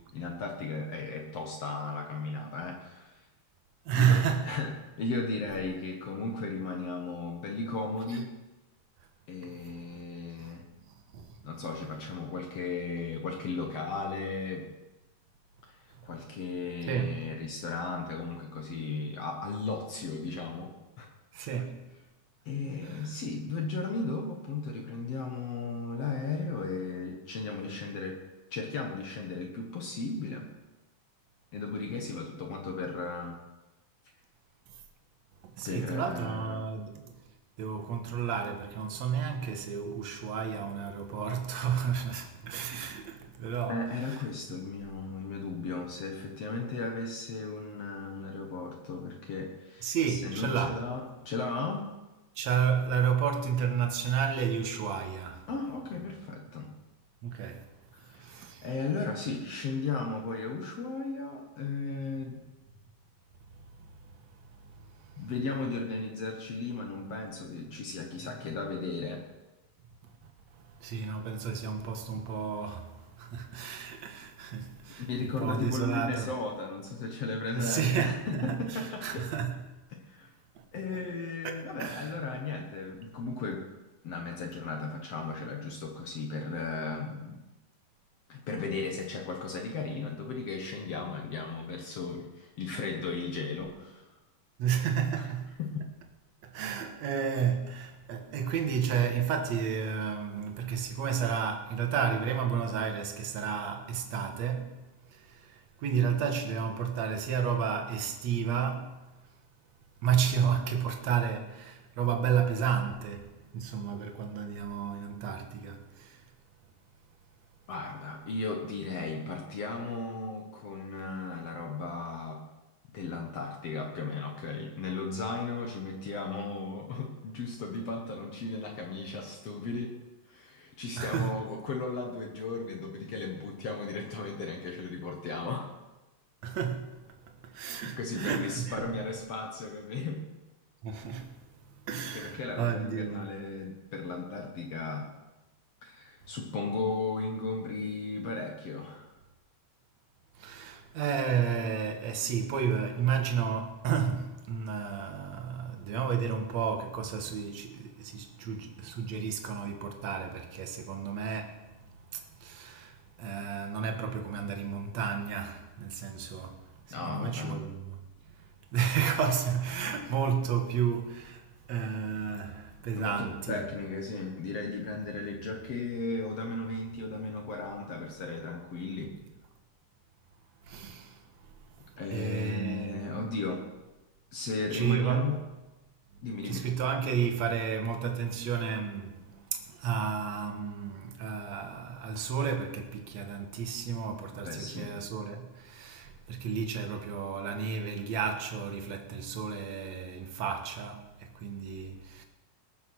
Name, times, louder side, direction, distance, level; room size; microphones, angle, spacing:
voice 1, 0.1-3.2 4.0-4.2 4.4-4.7 5.0-8.3 9.3-10.6 11.4-14.7 15.6-15.8 16.0-21.1 22.5-28.2 28.5-30.5 31.5-33.4 35.6-36.7 43.7-51.9 55.5-56.7 57.9-62.4 65.2-69.2 75.0-79.3 79.9-80.3 80.7-83.6 84.0-87.4 88.3-94.1 95.2-95.3 95.6-95.7 117.7-122.4 122.9-130.0 130.3-135.7 137.6-140.2 142.1-145.1 145.8-149.1 166.9-167.6 172.9-179.1 182.0-183.6 184.3-185.4 186.2-186.7 194.4-194.9, left 3 dB, 55° left, 1.9 m, -36 dB
voice 2, 3.9-4.6 8.1-8.2 9.4-10.0 10.4-10.5 10.9-11.3 16.9-17.3 21.3-21.9 22.8-23.1 35.4-37.2 37.6-43.8 44.1-44.2 49.8-50.8 52.4-55.5 57.2-57.7 58.1-58.7 63.8-63.9 64.6-65.3 70.2-76.3 77.6-79.6 80.6-80.7 81.4-82.2 94.6-95.6 96.4-109.0 110.0-116.2 131.0-131.4 136.4-137.0 137.3-138.9 140.8-141.4 141.9-143.4 150.4-161.7 162.1-168.0 168.3-168.4 168.7-173.7 180.6-181.2 181.9-183.3 184.7-185.4 186.4-202.2, right 7 dB, 60° right, 2.3 m, -32 dB
21.0 x 7.0 x 6.3 m
omnidirectional pair, 4.2 m